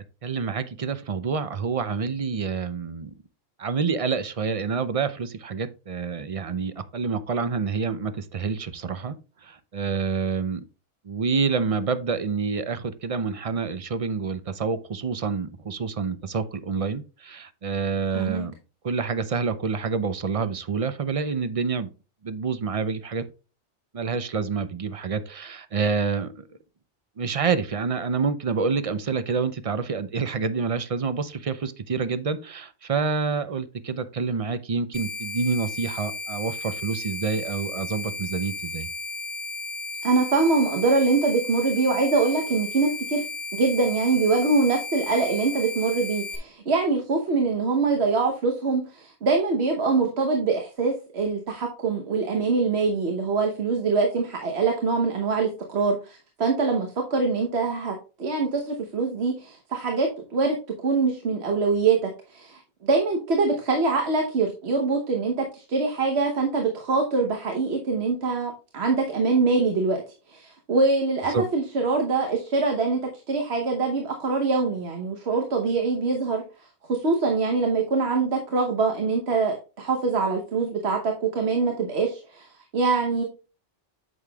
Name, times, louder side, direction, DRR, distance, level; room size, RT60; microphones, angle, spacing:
voice 1, 0.2-3.1 3.6-9.2 9.4-10.6 11.0-18.5 18.8-21.9 22.2-23.3 23.9-26.5 27.2-38.9 71.3-71.4, right 5 dB, 45° right, 12 dB, 0.5 m, -27 dB
sound 1, 34.9-46.4, left 3 dB, ahead, 1.1 m, -34 dB
voice 2, 40.0-43.3 43.5-60.6 60.8-70.0 70.3-73.0 73.3-76.4 76.9-83.2, right 4 dB, 65° right, 3 dB, 1.3 m, -24 dB
8.7 x 6.5 x 2.3 m, 0.33 s
omnidirectional pair, 1.2 m